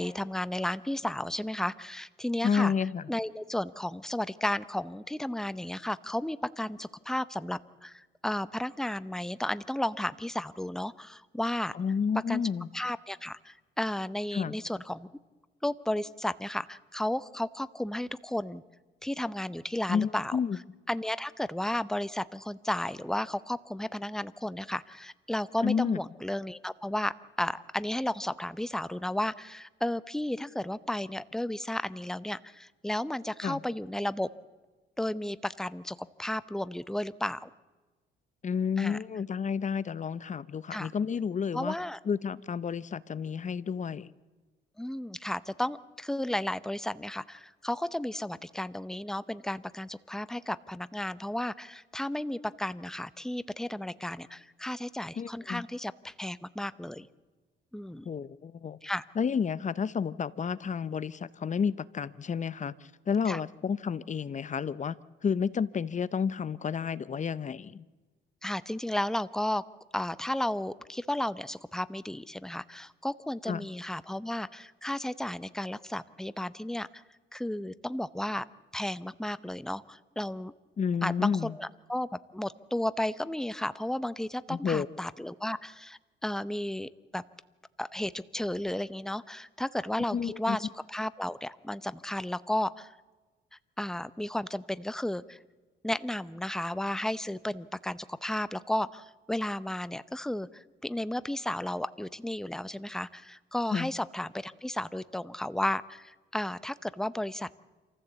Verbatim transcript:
ทำงานในร้านพี่สาวใช่ไหมคะ ทีเนี้ใชย่ค่ะ ค่ะ ใน ในส่วนของสวัสดิการของที่ทำงาน อย่างเงี้ยค่ะ เขามีประกันสุขภาพสำหรับ อ่า พนักงานไหม? ต อันนี้ต้องลองถามพี่สาวดูเนาะว่า อืประกันสุขม ภาพเนี่ยค่ะ อ่า ใน ค่ในะ ส่วนของรูปบริษัทเนี่ยค่ะ เขา เขาครอบคลุมให้ทุกคนที่ทำงานอยู่ที่ร้าอืนหรือเปล่า? ม อันเนี้ยถ้าเกิดว่าบริษัทเป็นคนจ่าย หรือว่าเขาครอบคลุมให้พนักงานทุกคนเนี่ยค่ะ เราก็อืไม่ต้องห่วงม เรื่องนี้เนาะ เพราะว่า อ่า อันนี้ให้ลองสอบถามพี่สาวดูนะว่า "เออ พี่ถ้าเกิดว่าไปเนี่ยด้วยวีซาอันนี้แล้วเนี่ย แล้วมันจะคเข้่าะ ไปอยู่ในระบบ โดยมีประกันสุขภาพรวมอยู่ด้วยหรือเปล่า?" อืม อา ได้ ๆ เดี๋ยวลองถามดูค่ะ คอัน่ะ นี้ก็ไม่รู้เลยว่า เพราะว่า คือทาง ตามบริษัทจะมีให้ด้วย อืม ค่ะ จะต้อง คือหลาย ๆ บริษัทเนี่ยค่ะ เขาก็จะมีสวัสดิการตรงนี้เนาะ เป็นการประกันสุขภาพให้กับพนักงาน เพราะว่าถ้าไม่มีประกันน่ะค่ะ ที่ประเทศอเมริกาเนี่ย ค่าใช้จ่ายอืค่อนข้างม ที่จะแพงมาก ๆ เลย อืม โอ้โฮ ค่ะ แล้วอย่างเงี้ยค่ะ ถ้าสมมุติแบบว่าทางบริษัทเขาไม่มีประกัน ใช่ไหมคะ แล้วเราค่ะ อะจะต้องทำเองไหมคะ? หรือว่าคือไม่จำเป็นที่จะต้องทำก็ได้ หรือว่ายังไง? ค่ะ จริง ๆ แล้วเราก็ อ่า ถ้าเราคิดว่าเราเนี่ยสุขภาพไม่ดี ใช่ไหมคะ ก็ควรจคะ่มีะ ค่ะ เพราะว่าค่าใช้จ่ายในการรักษาพยาบาลที่เนี่ย คือต้องบอกว่าแพงมาก ๆ เลยเนาะ เราอือาจ บางคนม น่ะก็แบบหมดตัวไปก็มีค่ะ เพราะว่าบางทีถ้าโอต้้องโผ่าฮ ตัด หรือว่า เอ่อ มีแบบ เอ่อ เหตุฉุกเฉิน หรืออะไรงี้เนาะ ถ้าเกิดว่าอืเราคิดว่าสม ุขภาพเราเนี่ยมันสำคัญ แล้วก็ อ่า มีความจำเป็น ก็คือแนะนำนะคะว่าให้ซื้อเป็นประกันสุขภาพ แล้วก็เวลามาเนี่ย ก็คือ พิ ในเมื่อพี่สาวเราอะอยู่ที่นี่อยู่แล้ว ใช่ไหมคะ ก็ค่ให้ะ สอบถามไปทางพี่สาวโดยตรงค่ะว่า อ่า ถ้าเกิดว่าบริษัท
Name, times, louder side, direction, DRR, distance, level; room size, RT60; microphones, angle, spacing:
voice 1, 0.0-2.7 3.1-11.7 12.3-12.4 12.7-15.1 15.6-18.6 19.0-20.3 20.9-34.3 35.0-37.5 38.8-39.0 40.7-40.9 41.5-42.0 44.8-57.1 57.7-58.1 58.8-59.1 63.3-63.4 68.4-69.6 69.9-77.0 77.3-78.5 78.7-80.5 81.0-87.2 87.8-92.9 93.5-95.4 95.8-107.6, left 1 dB, ahead, 16 dB, 0.7 m, -33 dB
voice 2, 2.4-3.1 11.7-12.7 14.3-14.6 19.9-20.6 25.6-26.0 33.4-33.6 38.4-41.7 42.0-44.1 55.2-55.6 58.0-58.8 59.2-62.7 63.1-67.8 73.5-73.7 80.8-81.6 84.5-84.9 90.1-90.6 103.7-103.9, left 6 dB, 40° left, 19 dB, 0.8 m, -30 dB
27.0 x 14.5 x 8.2 m, 1.2 s
cardioid pair, 90°, 20 cm